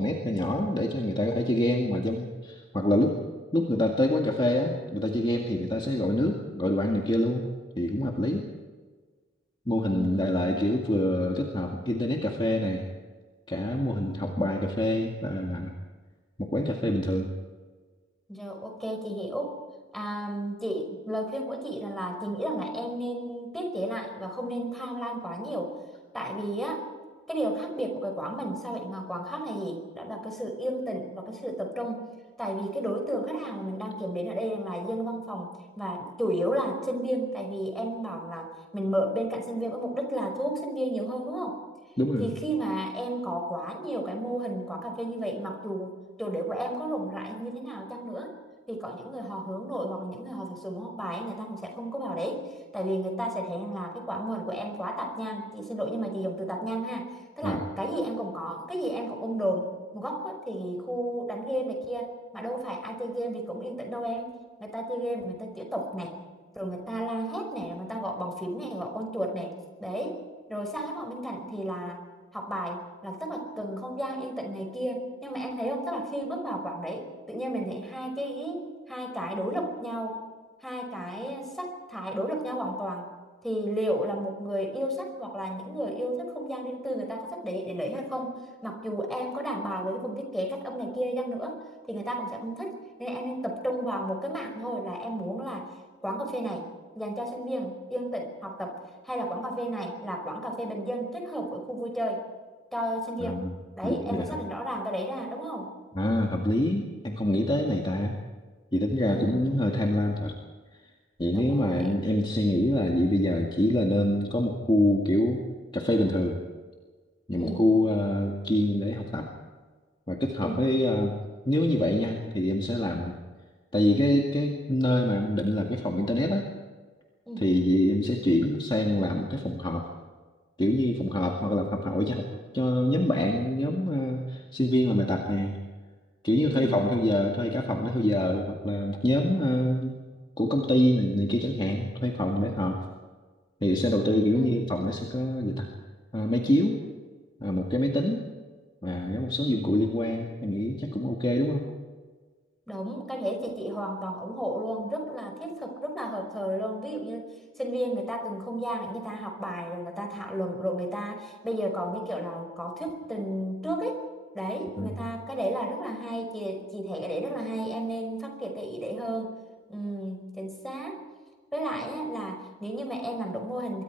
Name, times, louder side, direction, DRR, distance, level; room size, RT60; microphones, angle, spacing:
voice 1, 0.0-3.2 3.5-7.4 7.8-8.5 9.7-12.8 13.5-15.7 16.4-17.3 42.0-42.3 57.4-57.6 103.2-103.5 103.8-104.3 105.9-108.2 108.7-110.3 111.2-115.4 115.7-116.4 117.3-119.3 120.1-121.2 121.5-123.1 123.7-126.5 127.4-129.9 130.6-132.3 132.5-135.6 136.2-139.9 140.4-142.8 143.6-145.7 146.1-146.8 147.4-148.3 148.8-151.6 164.8-164.9, left 1 dB, 25° left, 0 dB, 2.1 m, -26 dB
voice 2, 9.9-10.7 18.3-19.5 19.9-25.7 26.1-26.8 27.3-32.0 32.4-41.6 42.2-48.3 48.7-52.4 52.7-57.1 57.4-64.3 64.6-66.2 66.6-70.2 70.5-72.0 72.3-80.2 80.6-83.1 83.4-88.3 88.6-91.6 91.9-95.7 96.0-96.7 97.0-98.8 99.0-102.2 102.7-103.4 103.8-105.7 109.1-109.4 111.3-111.9 117.4-117.6 120.4-120.6 127.3-127.4 136.4-136.9 144.3-144.6 152.7-157.3 157.6-164.0 164.3-169.3 169.7-171.0 171.5-173.8, right 1 dB, ahead, 2 dB, 5.3 m, -33 dB
26.5 x 23.5 x 4.8 m, 1.4 s
head